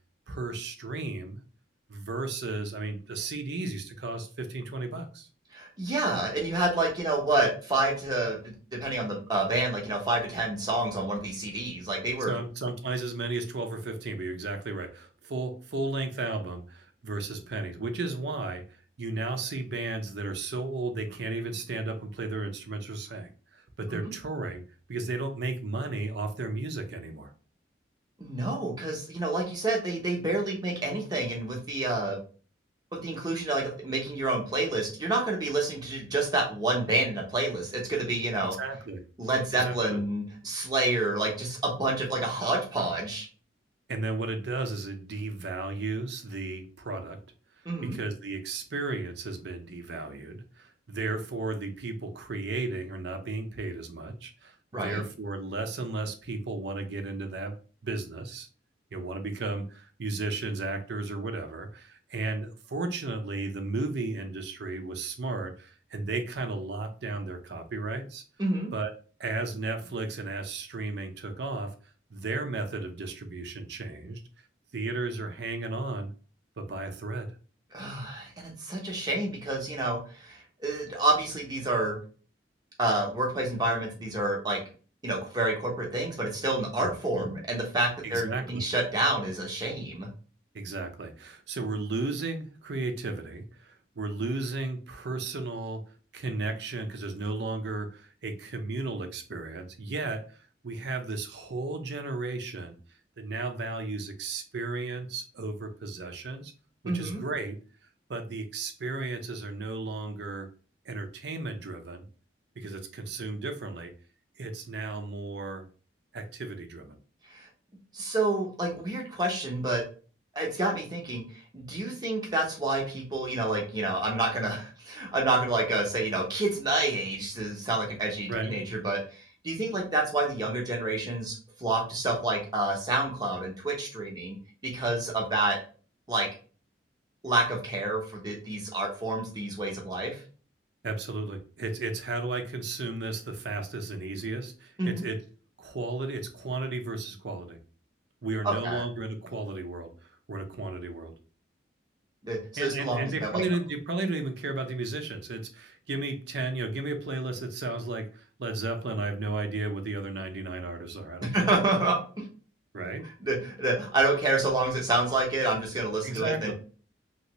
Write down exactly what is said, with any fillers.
per stream versus, I mean, the C Ds used to cost fifteen, twenty bucks. Yeah, and you had, like, you know, what, five to d depending on the, uh, band, like, you know, five to ten songs on one of these C Ds, like, they were Some sometimes as many as twelve or fifteen, but you're exactly right. Full full-length album versus pennies, which is why you now see bands that are so old they can't even stand up and play their instruments or sing, but they're Mhm. touring because they don't make money off their music anymore. No, because you know, like you said, they they barely make anything, and with the, uh with the inclusion of, like, making your own playlist, you're not gonna be listening to ju just that one band in a playlist. It's gonna be, you know, Exactly. Led Exactly. Zeppelin, Slayer, like, just a bunch of like, a hodgepodge. And then what it does is it devalues the product Mhm. because the experience has been devalued. Therefore, the people creating are not being paid as much. Right. Therefore, less and less people want to get into that business. You want to become musicians, actors, or whatever. And fortunately, the movie industry was smart and they kind of locked down their copyrights. Mhm. But as Netflix and as streaming took off, their method of distribution changed. Theaters are hanging on, but by a thread. And it's such a shame because, you know, uh, obviously these are, uh, workplace environments, these are, like, you know, very corporate things, but it's still an art form, and the fact that they're being Exactly. shut down is a shame. Exactly. So we're losing creativity. We're losing personal connection because there's no longer a communal experience. Yet we have this whole generation that now values experience over possessions, which is Mhm. great, but the experiences are no longer entertainment driven because it's consumed differently. It's now more activity driven. So, like, weird question, but it's got me thinking, do you think that's why people, you know, like, you know, I'm not gonna I'm not gonna, like, uh, say, you know, kids my age to sound like an edgy Right. teenager, but do you think, like, that's why the younger generations flock to stuff like, uh, SoundCloud and Twitch streaming because of that, like, lack of care for the these art forms, these ways of life? Absolutely. It's it's how do I consume this the fastest and easiest? It's Mhm. it's quality, it's quantity versus quality. We are no Okay. longer in a quality world. We're in a quantity world. The so And this and and belongs they to, like, probably didn't they probably don't even care about the musicians. It's give me ten, you know, give me a playlist that sounds like Led Zeppelin. I have no idea what the other ninety-nine artists are. I don't care. Right? the the I don't care so long as it sounds like it, I'm just gonna listen to it and then Exactly.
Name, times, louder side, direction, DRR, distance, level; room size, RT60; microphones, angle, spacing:
voice 1, 0.3-1.4 1.9-5.3 12.2-24.6 24.9-27.3 38.6-39.0 39.5-40.0 43.9-47.2 47.8-57.6 57.8-58.5 58.9-68.2 68.7-68.9 69.2-71.7 72.1-74.2 74.7-76.1 76.6-77.3 86.8-87.4 88.0-88.6 90.5-95.8 96.1-100.2 100.6-102.8 103.2-106.5 106.8-107.6 108.1-110.5 110.9-112.0 112.6-113.9 114.4-115.7 116.1-117.0 128.3-128.6 140.8-145.2 145.6-147.6 148.2-149.9 150.3-151.1 152.6-161.5 162.7-163.1 166.0-166.5, right 3 dB, 65° right, 6 dB, 0.5 m, -34 dB
voice 2, 5.5-12.3 23.9-24.0 28.2-32.2 32.9-38.5 39.2-43.3 47.6-48.0 54.7-55.0 68.4-68.7 77.7-82.0 82.8-84.6 85.0-90.1 106.9-107.2 117.3-117.5 117.9-119.8 120.3-134.4 134.6-135.6 136.1-136.3 137.2-140.2 144.8-145.0 148.4-148.8 152.2-153.4 161.2-162.2 163.0-166.5, right 2 dB, 20° right, -1 dB, 0.8 m, -28 dB
2.9 x 2.8 x 2.9 m, 0.38 s
head